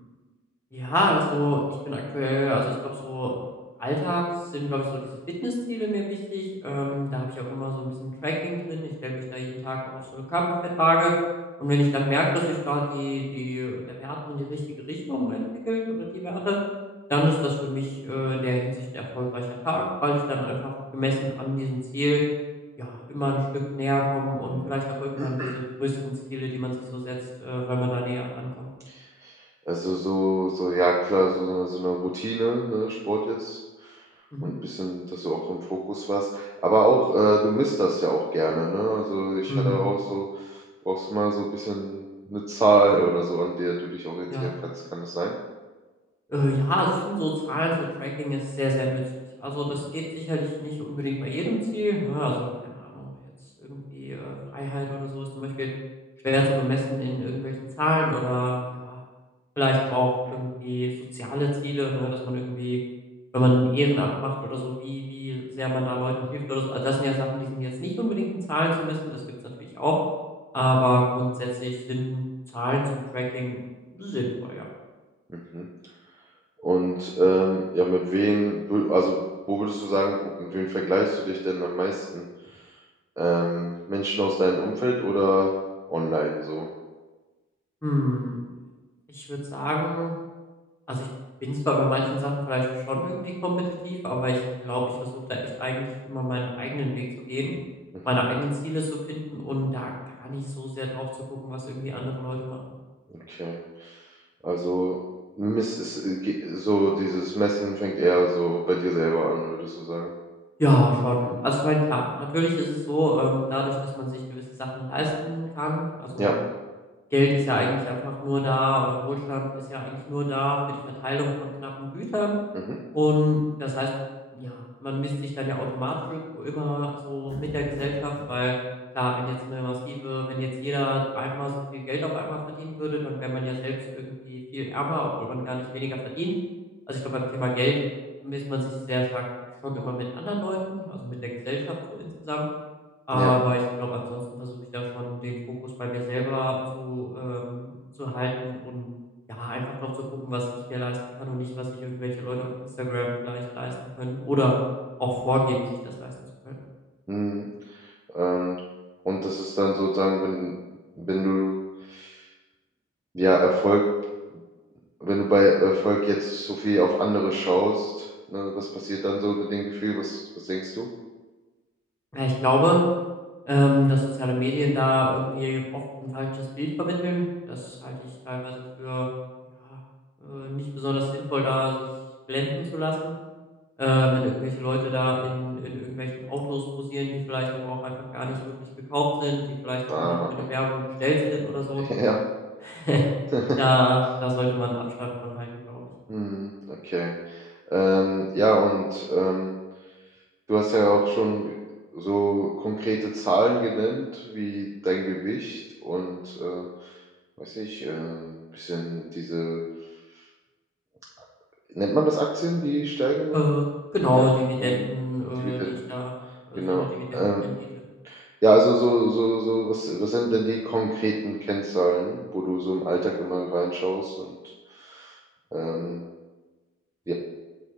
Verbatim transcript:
Ja, also ich bin aktuell also ich glaube so alltags sind, glaube ich, so diese Fitnessziele mir wichtig. Ähm, da habe ich auch immer so ein bisschen Tracking drin. Ich stelle mich da jeden Tag auf so eine Körperfettwaage und wenn ich dann merke, dass sich da die die der Wert in die richtige Richtung entwickelt oder die Werte, dann ist das für mich, äh, in der Hinsicht 'n erfolgreicher Tag, weil ich dann einfach gemessen an diesem Ziel, ja, immer ein Stück näher komme und vielleicht auch irgendwann diese größeren Ziele, die man sich so setzt, äh, weil man da näher drankommt. Also, so so ja klar, so 'ne so 'ne Routine, ne, Sport jetzt Mhm. und bisschen, dass du auch im Fokus warst. Aber auch, äh, du misst das ja auch gerne, ne? Also, ich höre Mhm. daraus so, du brauchst immer so bisschen 'ne Zahl oder so, an der du dich orientieren Ja. kannst. Kann das sein? Äh, ja, also ich finde so Zahlen für Tracking ist sehr, sehr nützlich. Also das geht sicherlich nicht unbedingt bei jedem Ziel, ne? Also keine Ahnung, jetzt irgendwie äh, Freiheit oder so ist zum Beispiel schwer zu bemessen in irgendwelchen Zahlen oder ja, vielleicht auch irgendwie soziale Ziele, ne? Dass man irgendwie, wenn man Ehrenamt macht oder so, wie, wie sehr man da Leuten hilft oder so. Also das sind ja Sachen, die sind jetzt nicht unbedingt in Zahlen zu messen, das gibt's natürlich auch. Aber grundsätzlich sind Zahlen zum Tracking sinnvoll, ja. Mhm. Und, ähm, ja, mit wem wü also, wo würdest du sagen, wo mit wem vergleichst du dich denn am meisten? Ähm, Menschen aus deinem Umfeld oder online so? Hm. Ich würde sagen, also, ich bin zwar bei manchen Sachen vielleicht schon irgendwie kompetitiv, aber ich glaube, ich versuche da echt eigentlich immer meinen eigenen Weg zu gehen, meine Mhm, eigenen Ziele zu finden und da gar nicht so sehr drauf zu gucken, was irgendwie andere Leute machen. okay. Also, miss es äh, ge so dieses Messen fängt eher so bei dir selber an, würdest du sagen? Ja, schon. Also, ich meine, klar, natürlich ist es so, ähm, dadurch, dass man sich gewisse Sachen leisten kann, Ja, also Geld ist ja eigentlich einfach nur da oder Wohlstand ist ja eigentlich nur da für die Verteilung von knappen Gütern. mhm, Und das heißt, ja, man misst sich dann ja automatisch irgendwo immer so mit der Gesellschaft, weil klar, wenn jetzt eine massive wenn jetzt jeder dreimal so viel Geld auf einmal verdienen würde, dann wäre man ja selbst irgendwie viel ärmer, obwohl man gar nicht weniger verdient. Also, ich glaube, beim Thema Geld misst man sich sehr stark schon immer mit anderen Leuten, also mit der Gesellschaft so insgesamt. ja, Aber ich glaube, ansonsten versuche ich da schon den Fokus bei mir selber zu, ähm, zu halten und ja, einfach drauf zu gucken, was ich mir leisten kann und nicht, was sich irgendwelche Leute auf Instagram vielleicht leisten können oder auch vorgeben, sich das leisten zu können. mhm. Ähm, und das ist dann sozusagen, wenn wenn du, ja, Erfolg wenn du bei Erfolg jetzt so viel auf andere schaust, ne, was passiert dann so mit dem Gefühl? Was was denkst du? Ja, ich glaube, ähm, dass soziale Medien da irgendwie oft ein falsches Bild vermitteln. Das halte ich teilweise für, ja, äh, nicht besonders sinnvoll, da sich blenden zu lassen. Äh, wenn irgendwelche Leute da in in irgendwelchen Autos posieren, die vielleicht aber auch einfach gar nicht wirklich gekauft sind, die vielleicht auch nur für Aha, 'ne Werbung gestellt sind oder so. ja. Da da sollte man Abstand von halten, glaube ich. Mhm, okay. Ähm, ja, und, ähm, du hast ja auch schon so konkrete Zahlen genannt, wie dein Gewicht und, äh, weiß ich, äh, bisschen diese, nennt man das Aktien, die steigen? Äh, Ja, genau, mhm, Dividenden, äh, die ich Dividenden, da äh, so genau. 'ne Ähm, Dividendenrendite. ja, also so so so was was sind denn die konkreten Kennzahlen, wo du so im Alltag immer reinschaust und, ähm, ja.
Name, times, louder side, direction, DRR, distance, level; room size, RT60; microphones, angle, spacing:
voice 1, 0.7-2.7 3.0-3.5 3.8-4.2 4.5-5.2 5.4-11.1 11.6-14.6 14.9-16.6 17.1-22.2 22.8-28.7 34.3-34.5 39.5-39.9 44.3-44.5 46.3-49.0 49.4-52.5 52.8-53.1 53.6-55.7 56.2-59.0 59.6-62.8 63.3-69.2 69.6-70.0 70.5-72.2 72.5-73.6 73.9-74.6 87.8-88.4 89.1-90.1 90.9-91.1 91.4-93.5 93.8-97.5 98.0-99.9 100.2-101.1 101.4-102.6 110.6-116.4 117.1-122.4 122.9-123.9 124.3-128.5 128.9-136.3 136.9-137.8 138.2-139.2 139.6-142.5 143.1-148.9 149.3-149.9 150.2-150.4 150.7-154.5 155.0-156.1 156.4-156.5 172.1-172.8 173.5-179.1 179.6-179.8 180.2-181.9 182.3-183.1 183.8-188.5 188.9-191.8 192.6-193.0 193.6-195.9 213.3-213.6 213.9-216.1 216.5-217.5, equal, 10° left, -2 dB, 1.1 m, -27 dB
voice 2, 25.2-25.6 28.9-29.3 29.7-34.0 34.4-44.5 44.9-45.3 49.7-49.8 75.5-75.7 76.6-79.2 79.5-82.2 83.2-85.5 85.9-86.7 103.3-104.0 104.4-105.0 105.4-110.1 116.2-116.3 122.7-122.8 143.1-143.3 157.1-157.9 158.1-158.6 159.0-160.5 161.0-161.6 161.9-162.2 163.1-163.8 165.0-170.9 189.9-190.5 191.8-192.2 193.3-193.6 196.1-199.5 200.5-201.5 201.9-206.9 207.4-209.6 211.7-213.4 214.1-214.3 214.6-214.8 215.4-215.7 216.6-216.9 217.1-217.4 218.0-224.4 224.7-225.1 225.5-226.0 227.1-227.2, right 1 dB, 15° right, -3 dB, 0.4 m, -25 dB
sound 1, 127.3-128.4, equal, 35° left, 1.0 m, -40 dB
7.6 x 2.7 x 4.9 m, 1.2 s
head